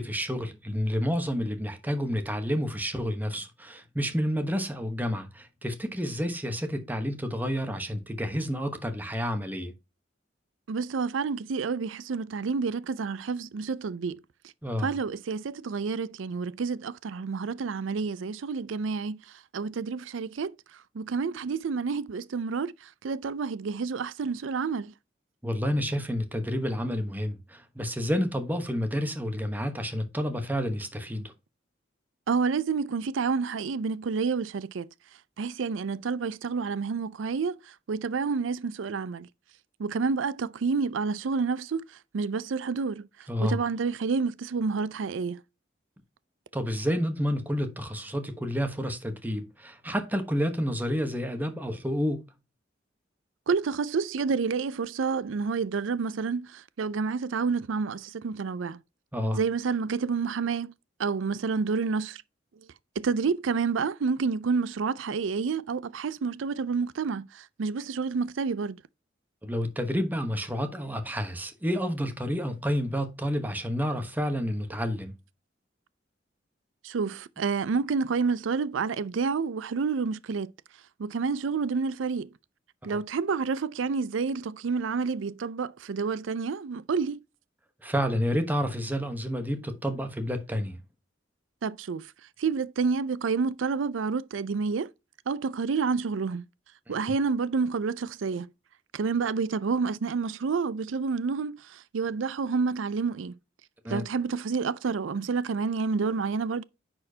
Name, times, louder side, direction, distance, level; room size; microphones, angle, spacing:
voice 1, 0.0-9.7 14.6-14.9 25.4-31.3 43.3-43.6 46.5-52.2 59.1-59.4 69.4-75.1 82.9-83.0 87.8-90.8 96.9-97.0 103.8-104.0, equal, 10° right, 1.0 m, -29 dB
voice 2, 10.7-14.2 14.8-19.2 19.5-20.6 20.9-24.9 32.3-34.9 35.4-37.6 37.9-39.3 39.8-41.9 42.1-43.1 43.4-45.4 53.5-58.8 59.3-60.7 61.0-62.2 63.0-68.8 76.8-80.5 81.0-82.3 82.8-87.2 91.6-92.1 92.4-94.9 95.3-96.4 96.9-98.5 98.9-103.4 103.9-106.6, right 5 dB, 85° right, 0.4 m, -29 dB
9.7 x 4.4 x 2.7 m
head